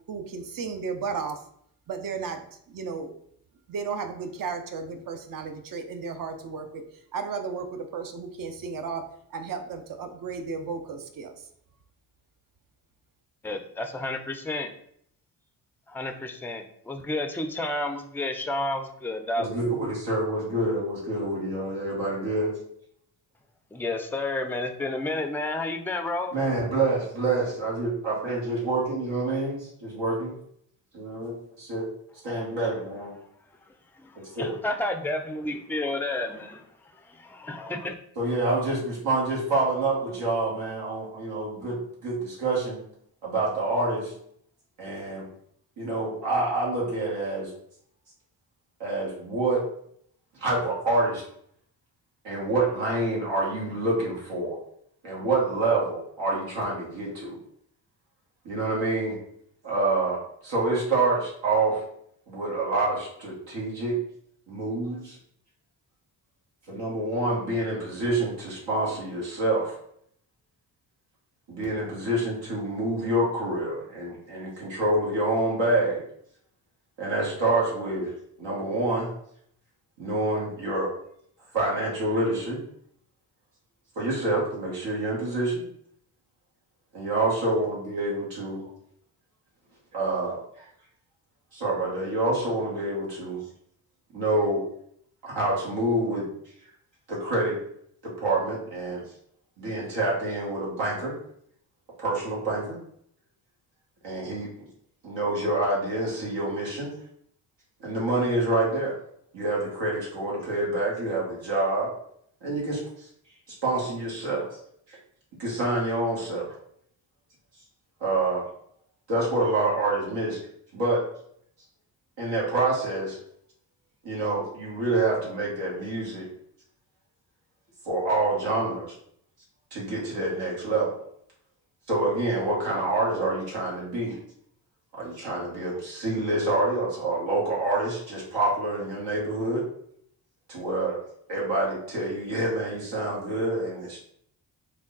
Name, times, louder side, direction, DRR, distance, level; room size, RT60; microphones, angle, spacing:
voice 1, 0.1-1.4 1.9-3.1 3.7-6.9 7.1-11.5, right 5 dB, 50° right, 7 dB, 0.7 m, -34 dB
voice 2, 13.4-14.7 15.9-19.6 23.7-26.4 34.0-34.1 34.4-36.7 37.1-37.9, left 2 dB, 5° left, 5 dB, 0.4 m, -31 dB
voice 3, 19.4-22.5 26.3-30.3 30.9-31.9 32.2-33.1 34.3-34.5 38.2-42.8 43.2-44.1 44.8-45.3 45.8-47.5 48.8-49.7 50.3-51.2 52.2-54.6 55.0-57.4 58.4-59.2 59.6-61.8 62.3-64.0 64.5-65.2 66.7-69.8 71.5-76.0 77.0-78.1 78.4-79.1 80.0-80.9 81.5-82.6 83.9-85.6 86.9-88.6 89.9-90.6 91.5-93.4 94.1-94.6 95.2-96.3 97.1-97.6 98.0-99.0 99.6-101.1 102.0-102.8 104.0-104.5 105.0-106.9 107.8-108.9 109.3-111.9 112.4-113.1 113.6-114.6 114.9-115.0 115.4-116.6 118.0-118.4 119.1-120.4 120.7-121.0 122.2-123.2 124.0-126.3 127.8-128.9 129.7-130.9 131.9-134.2 134.9-139.6 140.5-141.0 141.3-144.0, right 2 dB, 75° right, -5 dB, 1.4 m, -27 dB
3.4 x 2.2 x 3.8 m, 0.67 s
supercardioid pair, 65°, 44 cm